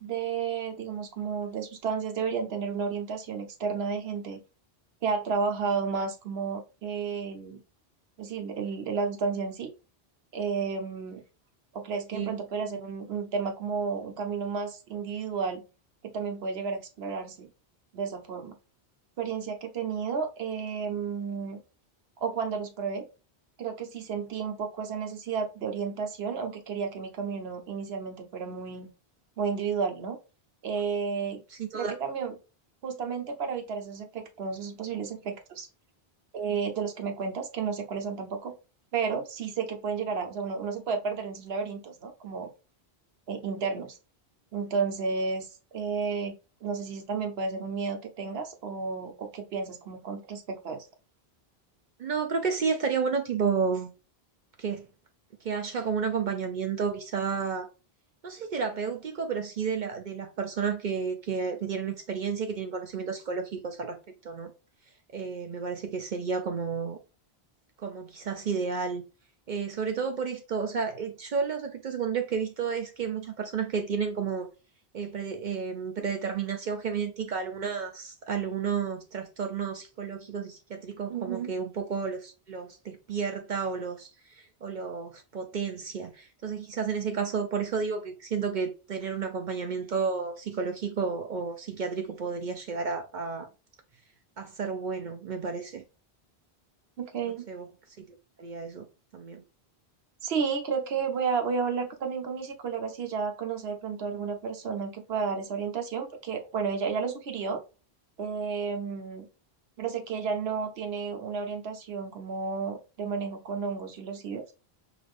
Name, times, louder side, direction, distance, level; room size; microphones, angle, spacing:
voice 1, 0.0-4.4 5.0-7.6 8.2-9.7 10.3-11.2 11.7-15.6 16.0-17.5 17.9-18.5 19.2-21.6 22.2-23.1 23.6-28.9 29.4-30.2 30.6-31.4 31.7-32.3 32.8-35.7 36.3-38.5 38.9-42.5 43.3-44.0 44.5-45.5 45.7-46.3 46.6-50.9 81.1-81.5 97.0-97.4 100.2-107.6 108.2-109.3 109.8-114.4, right 5 dB, 75° right, 1.0 m, -32 dB
voice 2, 31.5-32.0 52.0-53.9 54.6-54.9 55.4-57.7 58.2-64.0 64.2-64.5 65.1-67.0 67.8-69.0 69.5-74.5 74.9-93.5 94.4-95.8 97.2-97.7 98.0-98.8 99.1-99.4, right 5 dB, 55° right, 0.6 m, -31 dB
4.9 x 2.5 x 2.4 m
omnidirectional pair, 1.1 m